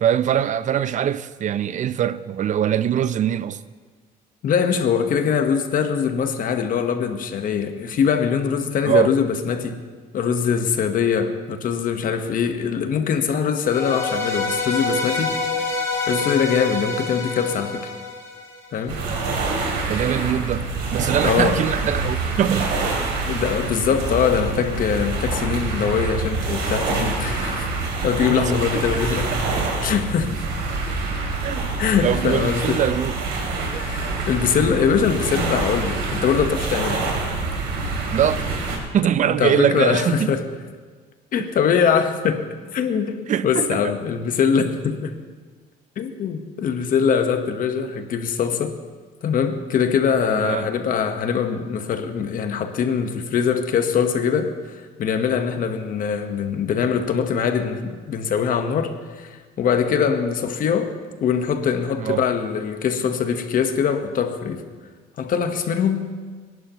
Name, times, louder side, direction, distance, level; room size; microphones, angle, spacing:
voice 1, 0.0-3.6 8.8-9.1 19.9-22.8 28.3-29.0 29.5-29.6 31.4-31.7 32.0-33.2 38.1-38.5 38.9-40.3 43.3-43.9 50.3-50.7 62.0-62.2, right 9 dB, 45° right, 0.6 m, -22 dB
voice 2, 4.4-9.8 10.1-15.4 16.1-17.9 18.7-19.0 21.2-21.6 23.3-27.7 28.0-29.3 29.8-30.4 31.8-32.8 33.7-37.1 39.4-40.4 41.3-45.1 46.0-48.8 49.2-60.9 61.2-64.6 65.2-66.1, left 7 dB, 55° left, 1.3 m, -22 dB
sound 1, 13.7-18.9, left 3 dB, 20° left, 3.2 m, -27 dB
sound 2, 18.9-38.8, right 3 dB, 85° right, 2.9 m, -26 dB
24.0 x 11.0 x 3.1 m
cardioid pair, 110°, 17 cm